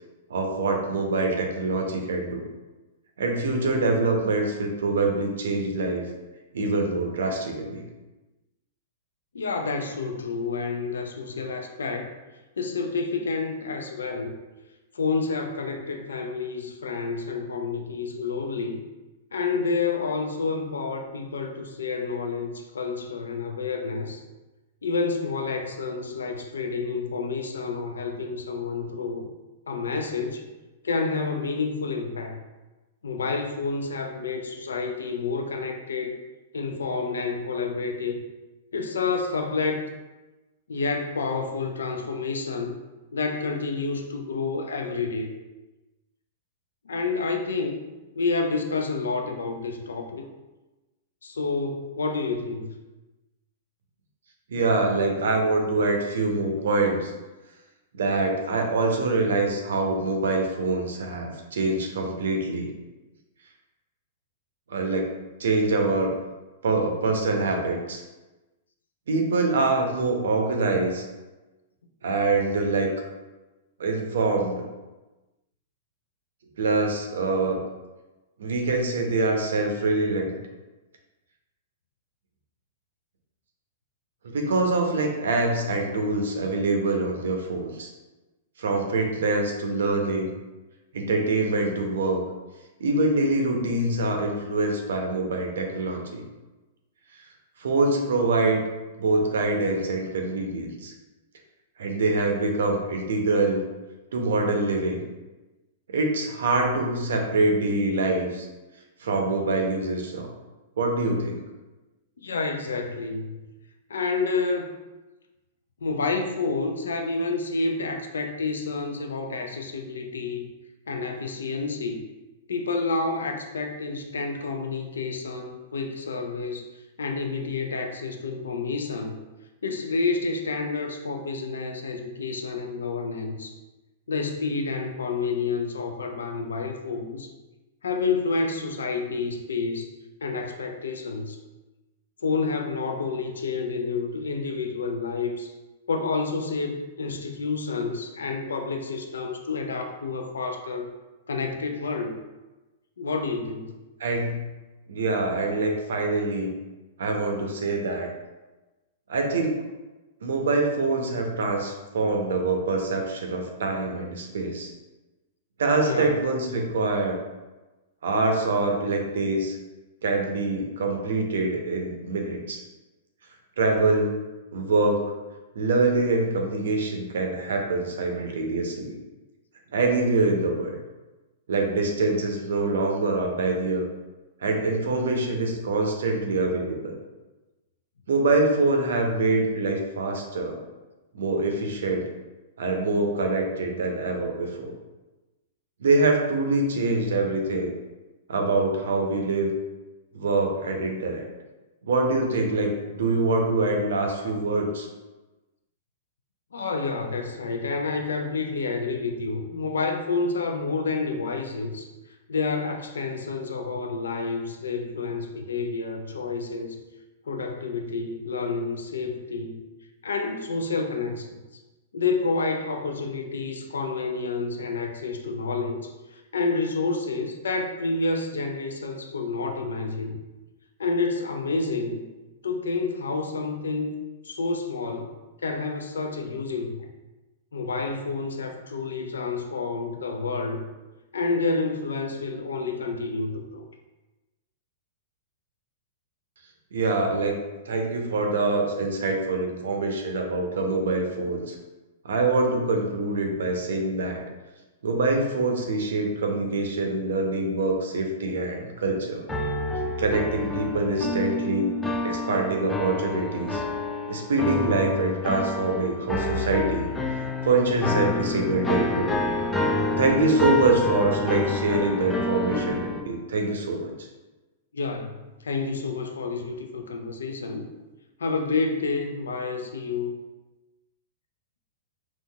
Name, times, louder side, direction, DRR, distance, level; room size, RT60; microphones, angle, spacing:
voice 1, 0.3-2.5 3.2-6.1 6.5-7.8 54.5-57.1 57.9-62.7 64.7-65.1 65.4-66.1 66.6-68.0 69.1-71.0 72.0-72.9 73.8-74.6 76.6-77.6 78.4-80.4 84.2-87.9 88.6-90.3 90.9-92.2 92.8-96.2 97.6-98.6 99.0-100.9 101.8-103.6 104.1-105.0 105.9-108.5 109.0-110.3 110.8-111.4 154.0-154.4 154.9-156.5 157.0-158.1 159.1-159.5 160.2-164.7 165.6-167.2 168.0-169.6 170.0-172.6 173.6-174.2 174.5-175.1 175.5-179.0 179.7-180.8 181.5-183.9 184.4-187.0 188.1-190.6 191.1-192.0 192.6-194.7 195.8-197.7 198.3-199.5 200.1-201.3 201.8-204.9 246.7-247.4 247.7-251.6 252.0-254.2 254.8-259.3 260.0-261.7 262.0-263.6 264.1-266.9 267.4-269.3 270.0-274.1, right 2 dB, 75° right, 2 dB, 0.5 m, -25 dB
voice 2, 9.3-12.1 12.6-14.3 14.9-18.8 19.3-24.2 24.8-29.3 29.7-30.5 30.8-32.4 33.0-36.2 36.5-38.2 38.7-39.9 40.7-42.8 43.1-45.3 46.9-47.8 48.2-50.3 51.2-52.7 112.2-113.4 113.9-114.7 115.8-120.5 120.9-122.0 122.5-126.7 127.0-129.2 129.6-133.5 134.1-137.3 137.8-139.9 140.2-141.4 142.2-145.5 145.9-150.9 151.3-152.1 153.0-153.7 165.8-166.2 206.5-211.9 212.3-216.8 217.3-219.6 220.0-221.4 221.9-230.2 230.8-232.0 232.4-233.9 234.2-235.1 235.4-236.9 237.5-240.7 241.1-243.6 274.7-275.1 275.4-277.7 278.2-280.2, left 4 dB, 85° left, 4 dB, 0.4 m, -29 dB
sound 1, 259.3-273.0, left 2 dB, 10° left, 0.3 m, -28 dB
3.8 x 2.4 x 2.2 m, 1.1 s
hypercardioid pair, 115°, 0 cm